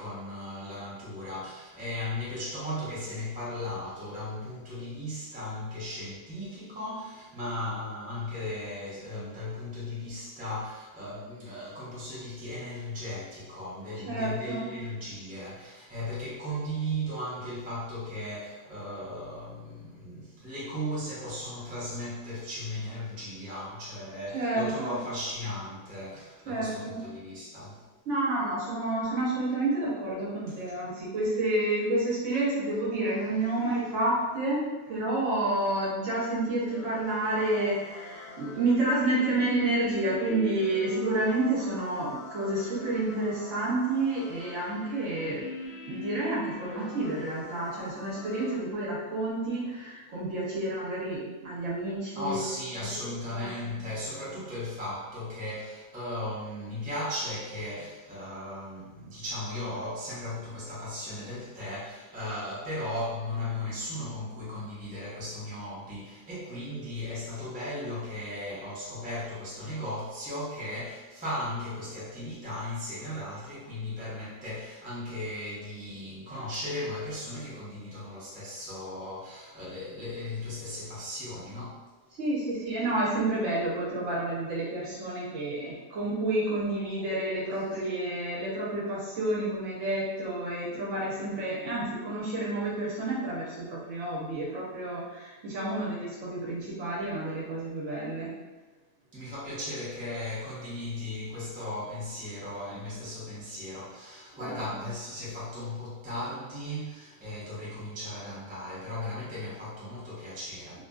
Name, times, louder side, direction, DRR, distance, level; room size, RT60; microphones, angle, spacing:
voice 1, 0.0-27.8 30.5-30.8 52.1-81.9 99.1-110.8, left 1 dB, 15° right, -8 dB, 0.3 m, -36 dB
voice 2, 14.1-14.7 24.3-25.0 26.5-27.0 28.1-45.4 45.9-52.4 53.3-53.8 82.2-98.3 104.4-104.8, right 2 dB, 65° right, -4 dB, 1.0 m, -30 dB
sound 1, 36.6-48.6, left 3 dB, 65° left, 0.9 m, -43 dB
2.6 x 2.6 x 2.2 m, 1.2 s
omnidirectional pair, 1.5 m